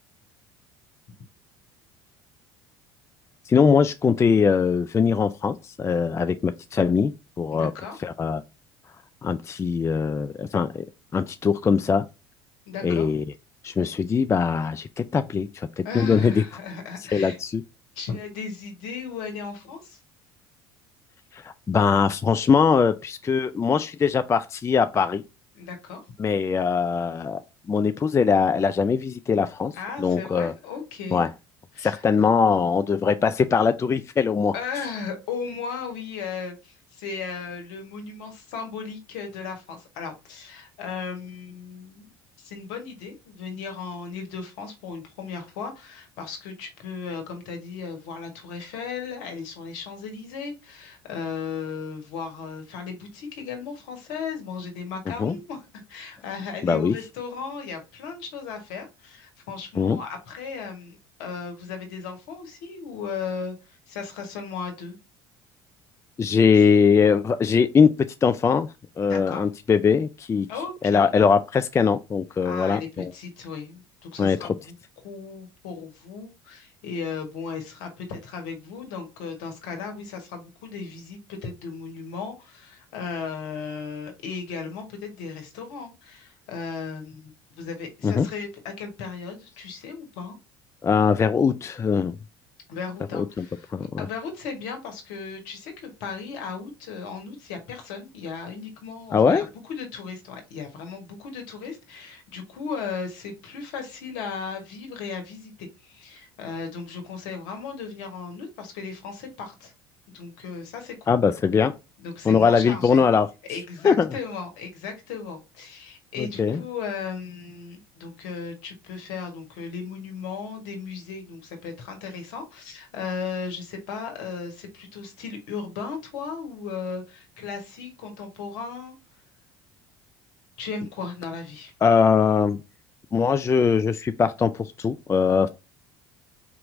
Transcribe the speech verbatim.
Sinon, moi, je comptais euh, venir en France euh, avec ma petite famille pour, euh, pour D'accord. faire euh, un petit, euh, enfin, un petit tour comme ça. D'accord. Et je me suis dit, bah, j'ai peut-être t'appeler. Tu vas peut-être me donner des conseils là-dessus. Tu as des idées où aller en France? Ben, franchement, euh, puisque moi, je suis déjà parti à Paris, D'accord. mais euh, mon épouse, elle a, elle a jamais visité la France. Ah, c'est Donc, euh, vrai? Ok. ouais, certainement, on devrait passer par la Tour Eiffel au moins. Euh, au moins, oui, euh, c'est euh, le monument symbolique de la France. Alors, euh, c'est une bonne idée, venir en Île-de-France pour une première fois, parce que tu peux, euh, comme tu as dit, euh, voir la Tour Eiffel, aller sur les Champs-Élysées, euh, voir, euh, faire les boutiques également françaises, manger des macarons. Mhm. Aller Bah au oui. restaurant, il y a plein de choses à faire. Franchement, Mhm. après, euh, euh, vous avez des enfants aussi ou euh, ça sera seulement à deux? J'ai j'ai une petite enfant, euh, D'accord. un petit bébé qui, qui- Ok. elle a, elle aura presque un an, donc euh, Ah, elle est voilà, bon, petite, oui. Donc, ce elle est sera trop petite. beaucoup pour vous. Et euh, bon, elle sera peut-être avec vous. Donc, euh, dans ce cas-là, oui, ça sera beaucoup des visites, peut-être de monuments euh, et également peut-être des restaurants. Euh, vous avez, ça Mhm. serait à quelle période, tu sais ou pas? Euh, vers août, euh, Vers août, vers hein. août à peu près. À Ouais. vers août, c'est bien parce que tu sais que Paris, à août, euh, en août, il n'y a personne. Il y a uniquement, Ah enfin, il y a ouais? beaucoup de touristes. Ouais. Il y a vraiment beaucoup de touristes. Du coup, euh, c'est plus facile à vivre et à visiter. Euh, donc, je conseille vraiment de venir en août parce que les Français partent. Donc, euh, ça, c'est Ah cool. bah c'est bien. Donc, On c'est aura moins la ville pour nous chargé. alors. Exactement, exactement. Et du Ok. coup, euh, donc, euh, tu peux faire donc, euh, les monuments, des musées, donc ça peut être intéressant. Euh, je sais pas, euh, c'est plutôt style urbain, toi, ou euh, classique, contemporain? Tu aimes quoi dans la vie? Euh, moi, je, je suis partant pour tout. Euh,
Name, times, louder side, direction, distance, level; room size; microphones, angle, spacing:
voice 1, 3.5-7.7 8.0-8.4 9.2-10.8 11.1-12.1 12.8-13.2 13.6-16.4 17.1-17.6 21.3-25.2 26.2-27.4 27.7-29.7 30.0-30.5 31.1-31.3 31.8-34.5 55.2-55.4 56.6-57.0 59.8-60.0 66.2-67.9 68.2-68.7 69.0-70.5 70.8-73.1 74.2-74.4 88.0-88.3 90.8-92.2 93.1-93.5 93.7-93.9 99.1-99.5 111.1-111.7 112.3-113.3 113.8-114.1 116.2-116.6 131.8-132.6 133.1-135.5, left 6 dB, 25° left, 0.4 m, -21 dB
voice 2, 7.5-8.0 12.7-13.1 15.8-17.4 17.9-20.0 25.5-26.1 29.7-31.2 31.7-32.0 34.5-42.1 42.4-65.0 66.5-66.7 69.0-69.4 70.5-71.1 72.4-74.7 75.0-90.4 92.7-109.7 110.1-111.1 112.0-113.0 113.5-128.9 130.6-131.7, left 5 dB, 70° left, 1.4 m, -36 dB
4.8 x 2.9 x 2.6 m
hypercardioid pair, 65°, 12 cm